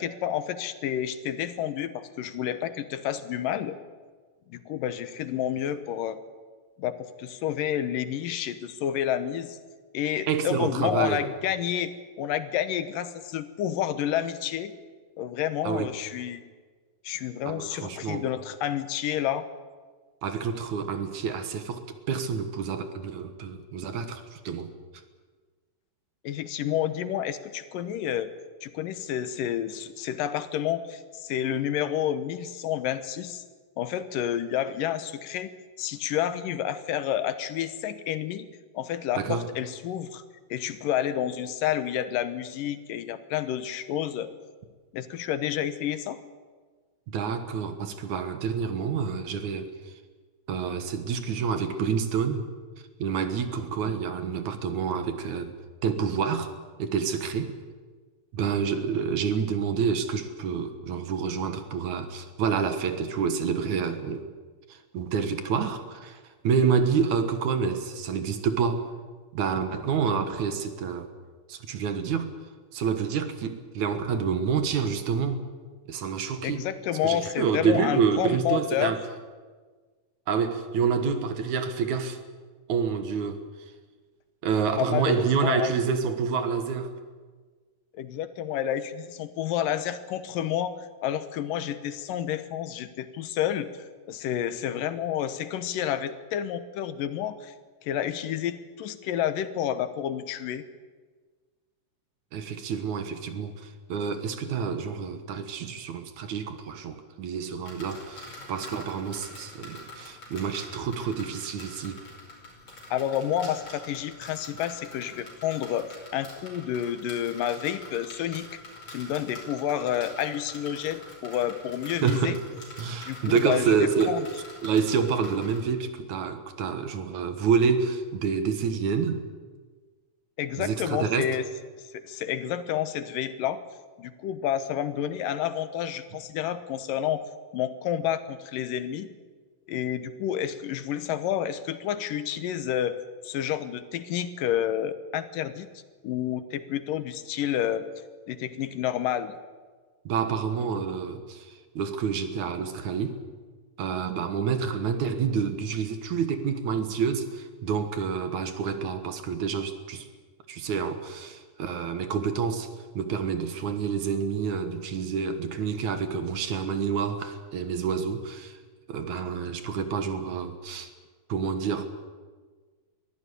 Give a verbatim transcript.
T'inquiète pas, en fait, je t'ai, je t'ai défendu parce que je voulais pas qu'elle te fasse du mal. Du coup, bah, j'ai fait de mon mieux pour, euh, bah, pour te sauver les miches et te sauver la mise. Et Excellent heureusement, on a travail. gagné. On a gagné grâce à ce pouvoir de l'amitié. Euh, Ah Vraiment, euh, oui, je suis, je suis vraiment ah, surpris de franchement, notre amitié là. avec notre amitié assez forte, personne ne peut, aba- ne peut nous abattre, justement. Effectivement, dis-moi, est-ce que tu connais, euh, tu connais ce- ce- ce- cet appartement? C'est le numéro mille cent vingt-six. En fait, euh, il y a, il y a un secret. Si tu arrives à faire, à tuer cinq ennemis, en fait, la porte, elle D'accord? s'ouvre et tu peux aller dans une salle où il y a de la musique et il y a plein d'autres choses. Est-ce que tu as déjà essayé ça? D'accord, parce que bah, dernièrement, euh, j'avais euh, cette discussion avec Brimstone. Il m'a dit comme quoi il y a un appartement avec euh, tel pouvoir et tel secret. Ben, je- j'ai lui demandé est-ce que je peux genre, vous rejoindre pour euh, voilà, la fête et tout, et célébrer euh, une telle victoire. Mais il m'a dit euh, que quoi, mais ça, ça n'existe pas. Ben, maintenant, euh, après cette, euh, ce que tu viens de dire, cela veut dire qu'il il est en train de me mentir justement. Et ça m'a choqué. Parce que j'ai Exactement, c'est cru au vraiment début un que grand Brimstone c'était un. menteur. Ah oui, il y en a deux par derrière, fais gaffe. Oh mon Dieu. Euh, Bah, apparemment, Elion a malheureusement, en utilisé son pouvoir laser. exactement, elle a utilisé son pouvoir laser contre moi, alors que moi j'étais sans défense, j'étais tout seul. C'est, c'est vraiment, c'est comme si elle avait tellement peur de moi qu'elle a utilisé tout ce qu'elle avait pour, bah, pour me tuer. Effectivement, effectivement. Euh, est-ce que t'as, genre, euh, t'as réfléchi sur une stratégie qu'on pourra genre, utiliser ce round-là? Parce qu'apparemment, c'est- c'est- le match est trop trop difficile ici. Alors moi, ma stratégie principale, c'est que je vais prendre un coup de, de ma vape Sonic qui me donne des pouvoirs euh, hallucinogènes pour, euh, pour mieux viser. Du coup, D'accord, bah, je c'est, vais c'est- prendre. là ici on parle de la même vie puisque t'as, que t'as genre euh, volé des, des aliens, des Exactement, c'est extraterrestres. c'est- c'est exactement cette vape-là. Du coup, bah, ça va me donner un avantage considérable concernant mon combat contre les ennemis. Et du coup, est-ce que je voulais savoir, est-ce que toi, tu utilises euh, ce genre de technique euh, interdite ou tu es plutôt du style euh, des techniques normales? Bah apparemment, euh, lorsque j'étais à l'Australie, euh, bah, mon maître m'interdit de- d'utiliser toutes les techniques malicieuses, donc euh, bah, je pourrais pas, parce que déjà, tu, tu sais, hein, euh, mes compétences me permettent de soigner les ennemis, euh, d'utiliser, de communiquer avec euh, mon chien malinois et mes oiseaux. Euh, ben, je pourrais pas, genre, euh, comment dire,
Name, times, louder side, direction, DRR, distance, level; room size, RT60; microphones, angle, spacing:
voice 1, 0.0-3.8 4.5-6.2 6.8-9.6 9.9-14.8 15.2-16.4 17.0-19.5 26.2-28.3 28.6-33.4 33.8-35.5 35.8-38.5 38.7-40.2 40.5-44.3 44.9-46.2 76.4-79.0 84.8-85.7 87.9-90.8 91.0-97.5 97.8-100.7 112.9-118.5 118.9-122.4 123.1-124.3 130.4-131.5 131.9-133.6 134.0-137.3 137.5-139.1 139.7-143.0 143.2-145.7 146.0-147.8 148.3-149.4, left 10 dB, 90° left, 12 dB, 2.8 m, -29 dB
voice 2, 10.3-11.3 15.6-15.9 17.5-18.3 20.2-24.7 39.2-39.5 47.1-49.7 50.5-52.4 53.0-55.5 55.8-56.5 56.8-57.6 58.3-64.3 64.7-68.8 69.3-71.1 71.5-72.3 72.7-75.4 75.9-76.7 77.0-79.0 80.3-82.2 82.7-83.4 84.4-86.9 102.3-112.0 122.0-122.4 122.8-124.2 124.6-129.2 130.6-131.3 150.1-153.2 153.8-160.1 160.5-162.7 162.9-168.6 168.9-170.9 171.3-171.9, right 6 dB, 65° right, 9 dB, 2.7 m, -28 dB
sound 1, 107.7-125.6, left 2 dB, 50° left, 6.3 m, -45 dB
23.0 x 15.0 x 9.8 m, 1.4 s
omnidirectional pair, 3.8 m